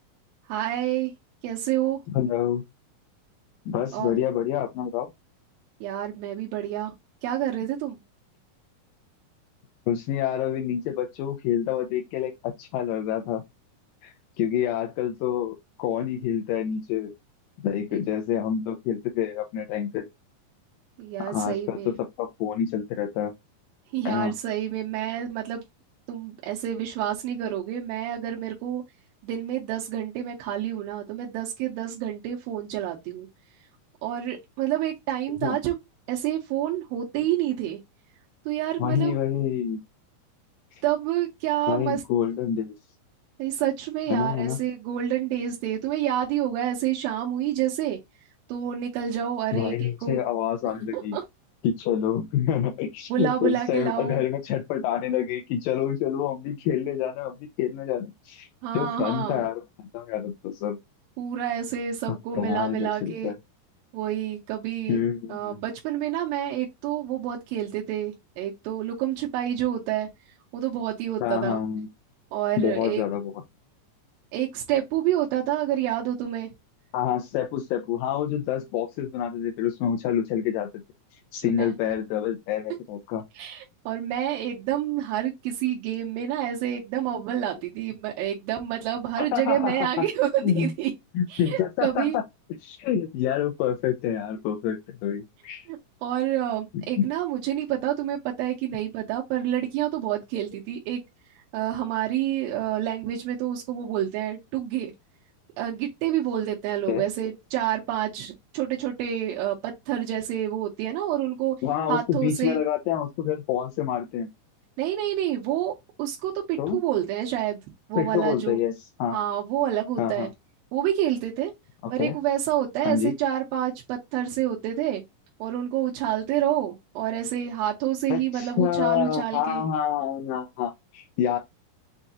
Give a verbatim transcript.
हाय। कैसे हो? हेलो। बस और बढ़िया बढ़िया, अपना बताओ। यार मैं भी बढ़िया। क्या कर रहे थे तुम? कुछ नहीं यार, अभी नीचे बच्चों को खेलता हुआ देख के लाइक अच्छा लग रहा था। क्योंकि आजकल तो कौन ही खेलता है नीचे, लाइक जैसे हम लोग खेलते थे अपने टाइम पे। यार सही आजकल तो में। सबका फोन ही चलते रहता है है ना। यार सही में मैं मतलब तुम ऐसे विश्वास नहीं करोगे। मैं अगर मेरे को दिन में दस घंटे मैं खाली हूं ना, तो मैं दस के दस घंटे फोन चलाती हूँ। और मतलब एक टाइम था हाँ, जब ऐसे फोन होते ही नहीं थे। तो यार वही मतलब वही तब क्या भाई, मस्त। Golden days. नहीं, सच में है ना, यार है ना। ऐसे गोल्डन डेज थे। तुम्हें याद ही होगा, ऐसे शाम हुई जैसे तो निकल जाओ, अरे भाई नीचे देखो। आवाज आने लगी कि चलो बुला बुला उस के टाइम लाओ। घर में छटपट आने लगे कि चलो चलो, हम भी खेलने जाना, हम भी खेलने जाना। जो हाँ फन था हाँ। यार, खत्म यार, अब तो सब। पूरा ऐसे अब सबको मिला कमाल का मिला के। चलता है। वही कभी अ, हम्म। बचपन में ना मैं एक तो वो बहुत खेलते थे। एक तो लुकम छिपाई जो होता है, वो तो बहुत ही होता हाँ था। हाँ, और बहुत एक ज्यादा बहुत। एक स्टेपू भी होता था, अगर याद हो तुम्हें। हाँ हाँ, स्टेपू स्टेपू, हाँ वो जो दस बॉक्सेस बनाते थे, फिर उसमें उछल उछल के जाते थे। सिंगल पैर, डबल पैर, ऐसे टाइप का। और मैं एकदम हर किसी गेम में ना ऐसे एकदम अव्वल आती थी, ब- एकदम मतलब हर जगह मैं आगे होती थी। कभी। यार वो परफेक्ट है यार, परफेक्ट है भाई। और अ, एक ना मुझे नहीं पता तुम्हें पता है कि नहीं पता, पर लड़कियां तो बहुत खेलती थी। एक अ, हमारी लैंग्वेज में तो उसको वो बोलते हैं टुगे। अ, गिट्टे भी बोल देते हैं लोग, ऐसे चार पांच छोटे छोटे पत्थर जैसे वो होती है ना, और उनको वहां उसको हाथों बीच से। में लगाते हैं, उसको फिर बॉल से मारते हैं। नहीं नहीं नहीं, वो उसको तो तो पिट्ठू बोलते हैं शायद, वो फिर तो वाला बोलते जो। हैं, यस हाँ। हाँ वो अलग हाँ होता है। हाँ। वो भी खेलते थे। पर ओके। एक वैसा होता है, हाँ ऐसे जी। चार पांच पत्थर से होते थे, और उनको उछालते रहो, और ऐसे हाथों से ही मतलब अच्छा, उछाल उछाल हाँ के। हाँ हाँ हाँ, याद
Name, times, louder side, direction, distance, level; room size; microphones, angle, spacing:
voice 1, 0.5-1.1 1.4-2.0 3.9-4.2 5.8-6.9 7.2-8.0 21.0-21.9 23.9-25.6 26.1-28.8 29.2-33.3 34.0-35.8 36.1-37.8 38.5-39.2 40.8-42.0 43.4-48.0 48.5-50.2 50.9-51.2 53.1-54.2 58.6-59.5 61.2-63.3 63.9-65.0 65.3-70.1 70.5-71.6 72.3-73.0 74.3-76.5 81.4-81.8 83.3-90.9 91.3-92.2 95.7-101.0 101.5-104.9 105.6-111.6 111.9-112.6 114.8-115.7 116.0-117.6 117.9-118.6 119.1-120.3 120.7-121.5 121.9-125.0 125.4-129.6, right 11 dB, 85° right, 2.5 m, -28 dB
voice 2, 2.1-2.6 3.7-5.1 9.9-13.4 14.0-17.1 17.6-20.1 21.2-23.3 24.1-24.3 35.4-35.6 38.8-39.8 41.7-42.7 44.1-44.6 49.5-51.2 51.6-58.5 58.7-60.8 62.3-63.3 64.9-65.6 71.2-71.9 72.6-73.3 76.9-80.7 81.3-83.2 89.2-90.1 90.4-90.7 91.1-92.2 92.6-95.7 96.7-97.1 106.9-107.0 111.6-114.3 116.6-116.8 118.0-118.7 119.0-119.2 120.0-120.3 122.0-122.2 122.8-123.1 128.1-131.4, left 9 dB, 80° left, 2.3 m, -27 dB
6.3 x 2.4 x 2.6 m
omnidirectional pair, 4.0 m